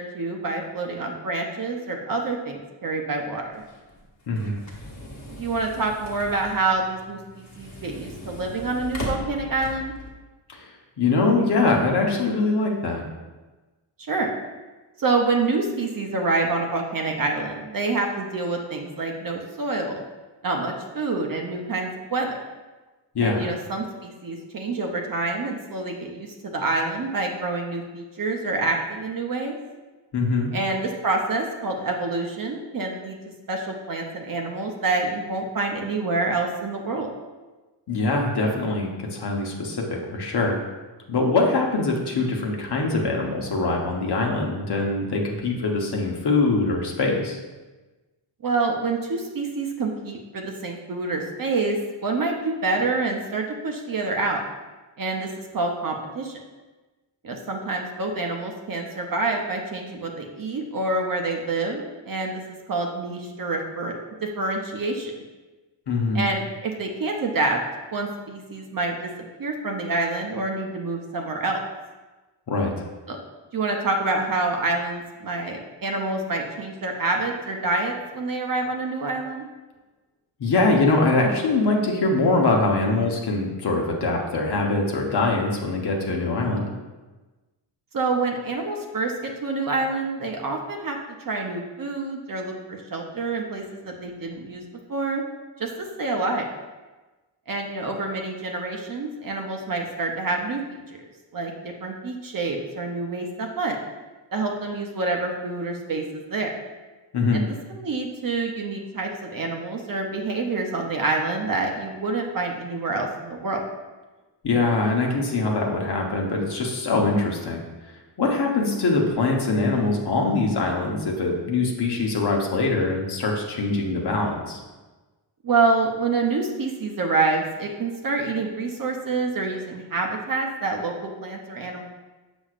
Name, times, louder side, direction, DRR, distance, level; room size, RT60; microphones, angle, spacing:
voice 1, 0.0-3.6 5.3-9.9 14.1-14.3 15.0-20.0 20.4-22.3 23.2-29.6 30.5-33.2 33.5-37.1 48.4-54.4 55.0-56.4 57.2-62.4 62.7-63.9 64.2-65.1 66.1-67.6 67.9-69.1 69.4-71.6 73.1-73.2 73.5-79.4 87.9-91.0 91.2-94.6 94.9-95.2 95.6-96.4 97.5-101.0 101.3-103.8 104.3-106.5 107.3-113.6 125.4-131.8, right 3 dB, 45° right, 1 dB, 0.7 m, -27 dB
sound 1, 3.5-10.1, equal, 40° left, 1.2 m, -38 dB
voice 2, 4.3-4.6 10.5-10.7 11.0-13.0 23.1-23.5 30.1-30.5 37.9-40.6 41.1-47.4 65.9-66.3 72.5-72.7 80.4-86.7 107.1-107.4 114.4-117.6 118.2-124.6, left 3 dB, 60° left, 0 dB, 1.0 m, -23 dB
7.1 x 6.1 x 2.5 m, 1.2 s
wide cardioid pair, 150°, 46 cm